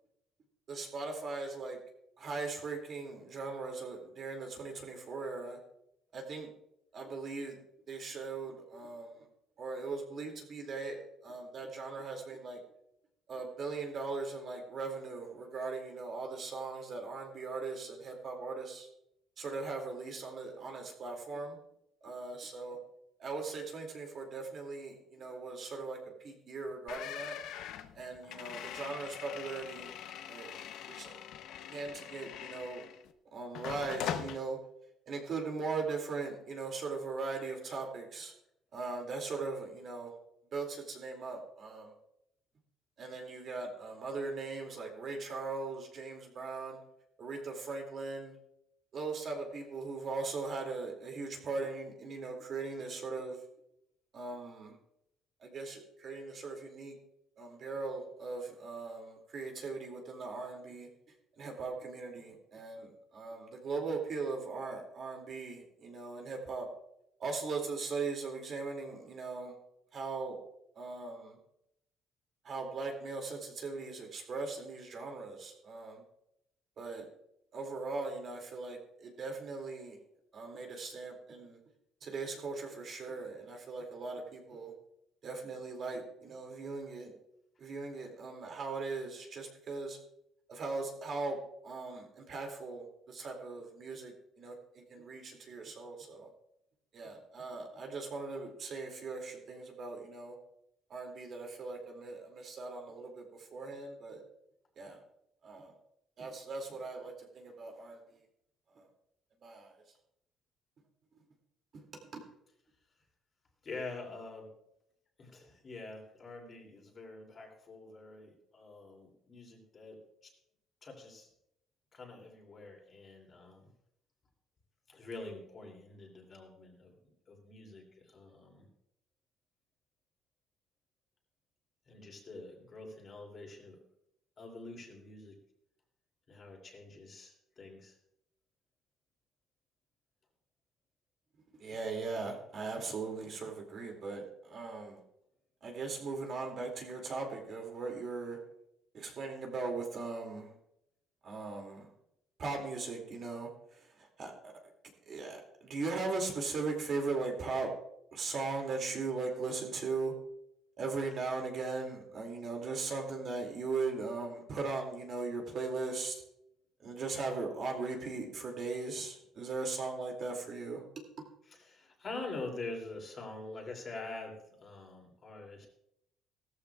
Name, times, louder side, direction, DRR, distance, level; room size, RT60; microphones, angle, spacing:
voice 1, 0.7-1.8 2.2-5.6 6.1-6.5 6.9-7.6 7.9-9.3 9.6-12.6 13.3-18.9 19.4-21.6 22.0-22.8 23.2-27.4 27.9-29.9 30.3-30.6 30.9-31.1 31.7-32.8 33.3-34.6 35.1-38.3 38.7-40.1 40.5-41.9 43.0-46.8 47.2-48.4 48.9-53.4 54.1-54.8 55.4-56.9 57.4-60.9 61.4-66.7 67.2-69.5 69.9-70.4 70.8-71.4 72.4-76.0 76.8-77.1 77.5-80.0 80.3-81.6 82.0-84.7 85.2-87.1 87.6-90.0 90.5-91.4 91.6-96.3 96.9-100.4 100.9-104.2 104.8-105.0 105.4-105.7 106.2-108.2 108.7-108.9 109.4-109.8 111.7-111.8 112.1-112.2 141.6-145.0 145.6-148.4 148.9-150.5 151.2-151.9 152.4-154.5 155.1-157.7 158.1-160.1 160.8-166.2 166.8-170.9, right 3 dB, 40° right, 2 dB, 2.4 m, -39 dB
sound 1, 26.9-33.1 33.5-34.4, left 9 dB, 75° left, 0.7 m, -42 dB
voice 2, 113.6-114.5 115.2-120.3 120.8-121.3 121.9-123.7 124.9-127.0 127.3-128.7 131.9-133.8 134.4-135.4 136.3-138.0 171.5-175.7, left 3 dB, 30° left, 1 dB, 2.7 m, -46 dB
17.5 x 13.5 x 2.4 m, 0.77 s
cardioid pair, 160°, 0 cm